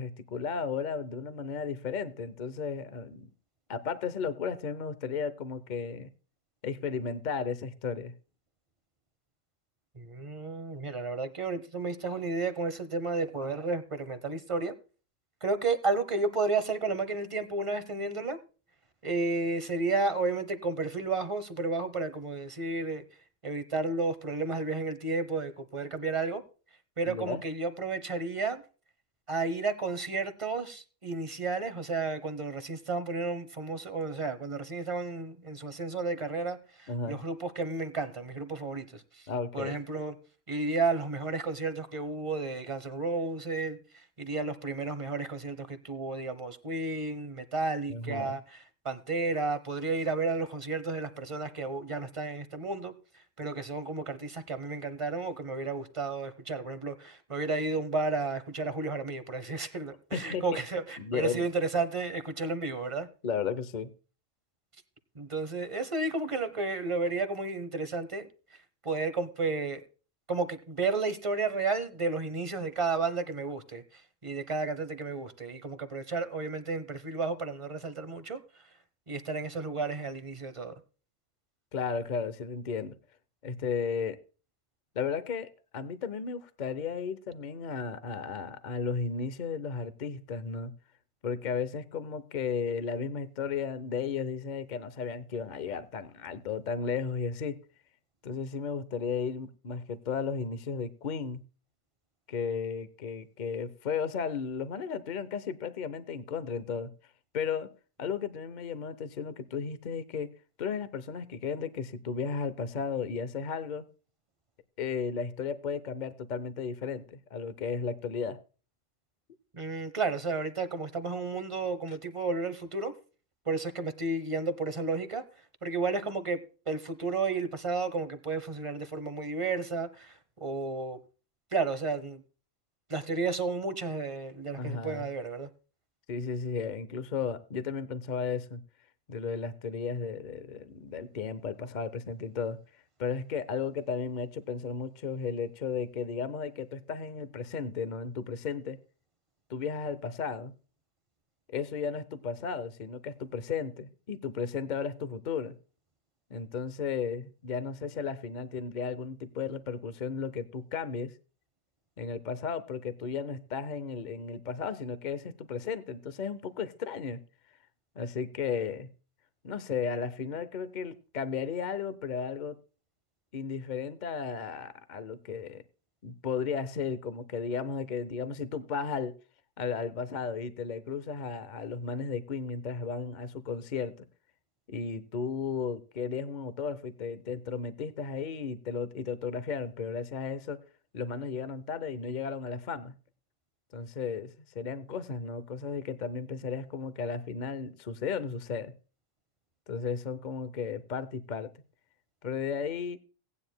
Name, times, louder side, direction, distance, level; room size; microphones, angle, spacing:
voice 1, 0.0-3.3 3.7-6.1 6.6-8.1 27.1-27.4 36.9-37.2 39.3-39.8 47.9-48.4 60.1-60.4 61.0-61.4 63.2-63.9 81.7-83.0 83.4-84.2 84.9-90.7 91.2-97.6 98.2-101.4 102.3-106.9 107.3-107.7 108.0-110.3 110.6-113.9 114.8-118.4 134.6-135.1 136.1-138.6 139.1-142.6 143.0-148.8 149.5-150.5 151.5-155.6 156.3-161.1 162.0-167.2 168.0-168.9 169.4-172.6 173.3-175.6 176.0-179.1 179.6-183.9 184.7-190.6 190.9-193.0 193.7-198.7 199.7-201.5 202.2-203.0, left 6 dB, 45° left, 0.8 m, -34 dB
voice 2, 10.0-14.7 15.4-18.4 19.0-23.0 23.4-26.4 27.0-28.6 29.3-39.2 39.5-40.1 40.5-43.8 44.2-48.4 48.8-52.9 53.4-63.1 65.1-68.3 68.8-69.8 70.3-73.8 74.2-78.4 79.1-80.7 119.5-123.0 123.5-125.2 125.6-130.1 130.4-131.0 131.5-132.2 132.9-135.5, right 3 dB, 25° right, 0.9 m, -32 dB
17.5 x 9.8 x 2.2 m
omnidirectional pair, 1.3 m